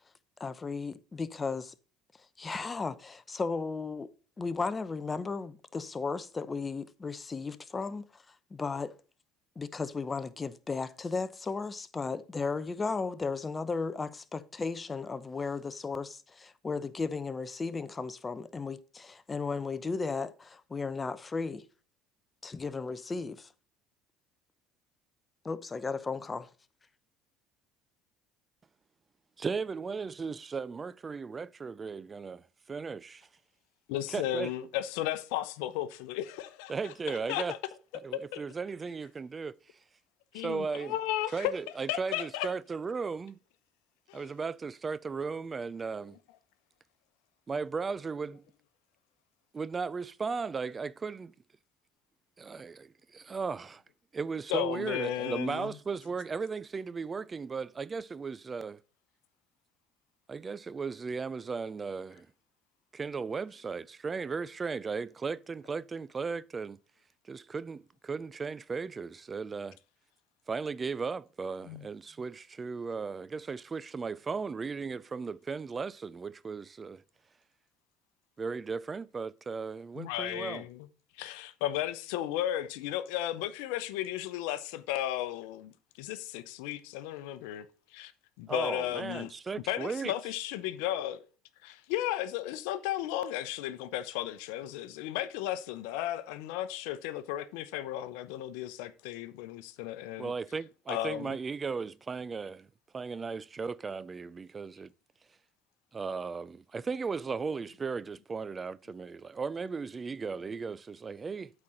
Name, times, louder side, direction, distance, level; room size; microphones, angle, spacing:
voice 1, 0.4-1.7 2.4-4.1 4.4-8.0 8.5-8.9 9.6-21.6 22.4-23.5 25.4-26.5, left 4 dB, 25° left, 0.7 m, -35 dB
voice 2, 29.4-32.4 32.7-33.2 34.1-34.5 36.7-37.5 38.0-39.5 40.4-40.9 41.3-43.3 44.1-46.1 47.5-48.4 49.5-51.3 52.4-52.9 53.1-53.8 54.1-58.8 60.3-62.3 62.9-66.8 67.3-69.8 70.5-77.0 78.4-80.6 88.5-90.1 100.2-102.7 102.9-104.9 105.9-111.5, right 5 dB, 25° right, 0.3 m, -36 dB
voice 3, 33.9-37.6 37.9-38.4 40.3-42.5 44.1-44.3 46.1-46.2 54.5-55.8 71.6-71.8 80.0-80.9 81.2-87.7 87.9-88.1 88.4-89.3 89.7-91.3 91.6-100.3 100.9-101.4, left 13 dB, 80° left, 0.7 m, -35 dB
8.4 x 4.3 x 6.3 m
supercardioid pair, 95°, 0 cm